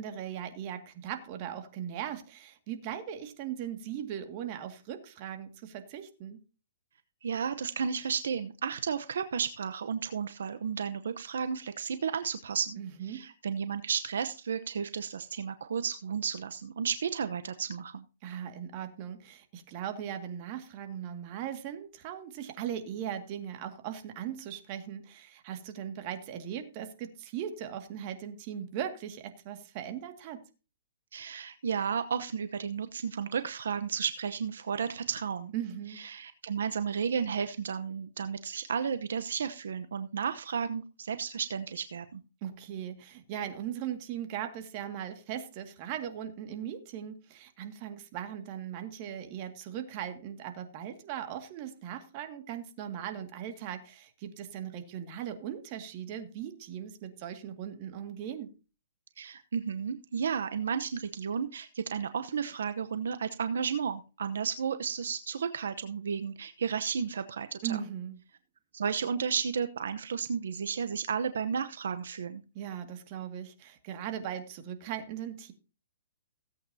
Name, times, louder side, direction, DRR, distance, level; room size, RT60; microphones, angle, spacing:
voice 1, 0.0-6.4 12.8-13.2 18.2-30.4 35.5-36.0 42.4-58.5 67.6-68.2 72.5-75.5, right 10 dB, 35° right, 7 dB, 2.1 m, -39 dB
voice 2, 7.2-18.0 31.1-35.5 36.0-42.2 59.2-67.8 68.7-72.4, right 6 dB, 75° right, 10 dB, 0.9 m, -33 dB
17.0 x 8.5 x 2.8 m, 0.32 s
hypercardioid pair, 150°, 0 cm